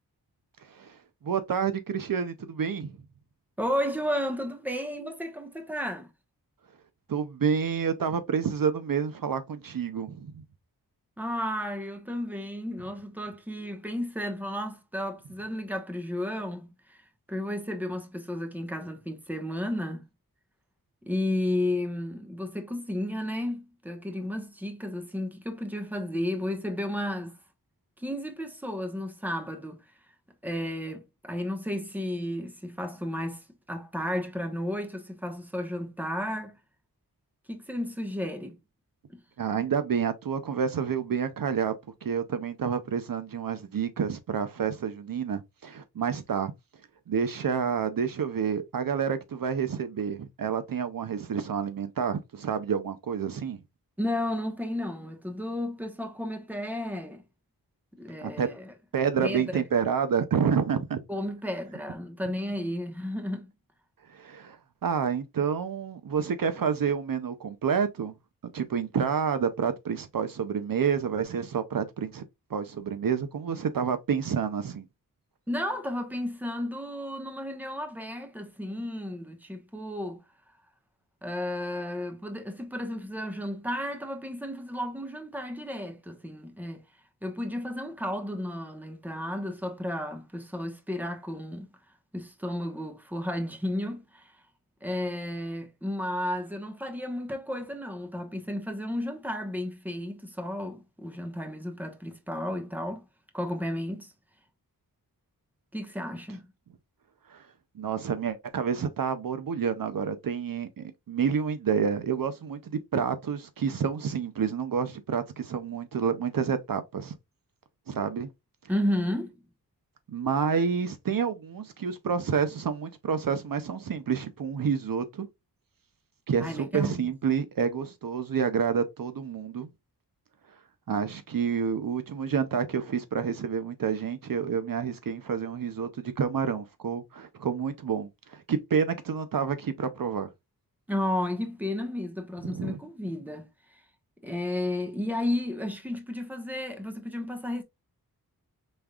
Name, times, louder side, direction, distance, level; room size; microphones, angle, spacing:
voice 1, 0.6-2.9 7.1-10.4 39.4-41.7 42.0-46.5 47.1-53.6 58.2-58.5 58.9-61.0 64.1-68.1 68.5-72.2 72.5-74.9 107.3-107.5 107.8-117.1 117.9-118.3 120.1-125.3 126.3-129.7 130.9-140.3 142.4-142.8, right 7 dB, 60° right, 0.7 m, -29 dB
voice 2, 3.6-6.1 11.2-17.0 17.3-20.0 21.0-27.4 28.0-29.8 30.4-36.6 37.5-38.6 39.1-39.2 54.0-57.2 57.9-58.7 59.2-59.6 61.1-63.5 75.5-80.2 81.2-86.8 87.2-91.7 92.1-94.3 94.8-103.0 103.3-104.1 105.7-106.5 118.7-119.3 126.4-127.1 140.9-143.5 144.2-147.6, left 1 dB, 5° right, 1.1 m, -33 dB
5.2 x 3.5 x 2.3 m
wide cardioid pair, 95°, 38 cm